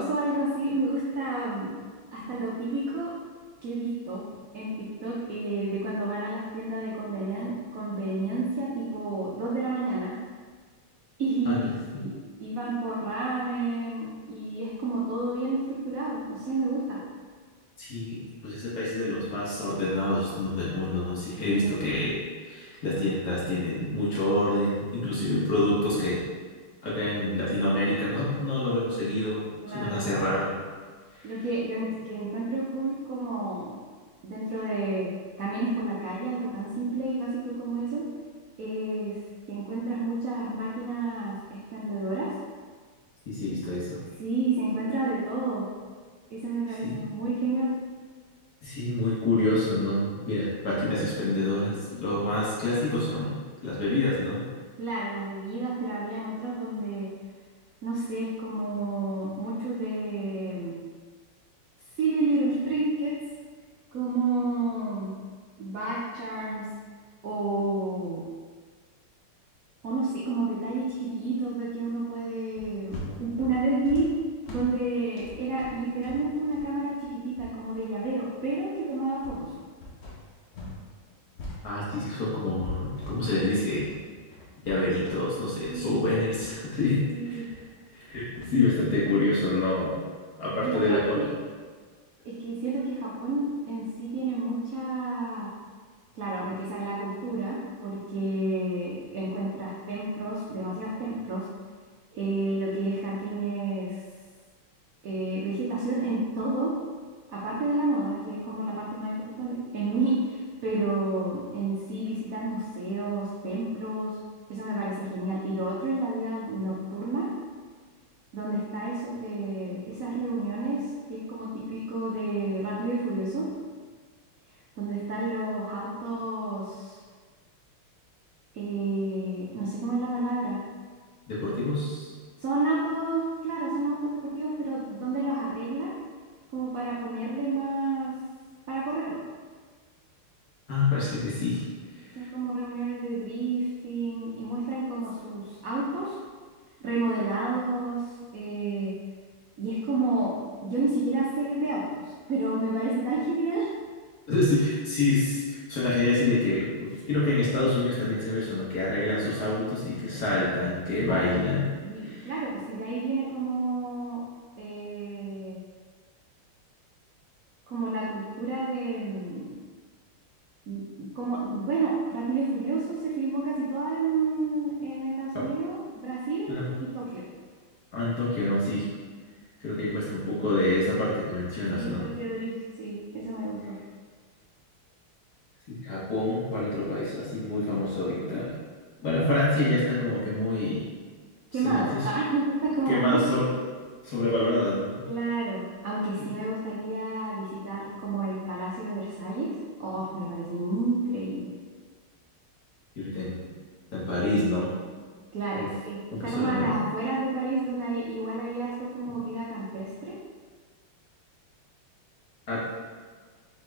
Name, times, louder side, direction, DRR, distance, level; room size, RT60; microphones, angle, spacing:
voice 1, 0.0-1.7 2.1-3.1 3.6-4.2 4.5-10.1 11.2-11.6 11.9-12.1 12.4-17.0 21.4-21.6 29.6-30.1 31.2-33.7 34.2-35.1 35.4-38.0 38.6-39.2 39.5-42.3 44.2-45.7 46.3-47.7 50.8-51.2 54.8-57.1 57.8-60.8 62.0-63.1 63.9-65.1 65.6-66.6 67.2-68.2 69.8-74.1 74.5-79.5 85.7-86.0 87.1-87.5 90.5-91.3 92.2-95.5 96.1-101.4 102.1-104.0 105.0-106.7 107.3-114.1 114.5-117.3 118.3-123.5 124.8-126.9 128.5-130.6 132.4-135.9 136.5-138.1 138.7-139.2 142.2-146.2 146.8-148.9 149.6-150.3 150.6-153.7 159.4-159.6 161.0-161.3 161.8-164.2 164.6-165.6 167.7-169.5 170.7-176.6 176.9-177.2 181.8-183.8 191.5-193.5 195.0-201.5 205.3-210.1, right 2 dB, 75° right, -6 dB, 0.7 m, -30 dB
voice 2, 17.8-26.2 26.8-29.5 29.7-30.5 31.1-31.3 43.3-44.0 46.8-47.0 48.6-54.4 81.6-83.9 84.6-87.5 87.9-90.0 90.4-91.4 131.3-132.1 140.7-141.6 141.9-142.3 154.3-161.7 162.0-162.3 175.3-175.5 176.5-176.6 177.9-178.9 179.6-182.1 185.7-188.6 189.0-190.9 191.6-192.0 192.9-193.4 194.0-195.0 203.0-203.4 203.9-204.7 205.5-205.7 206.1-206.7 212.5-212.6, left 2 dB, 55° left, -7 dB, 1.2 m, -27 dB
sound 1, 72.5-80.8 81.1-89.8, left 1 dB, 80° left, 0.6 m, -43 dB
4.2 x 3.6 x 3.3 m, 1.5 s
omnidirectional pair, 2.4 m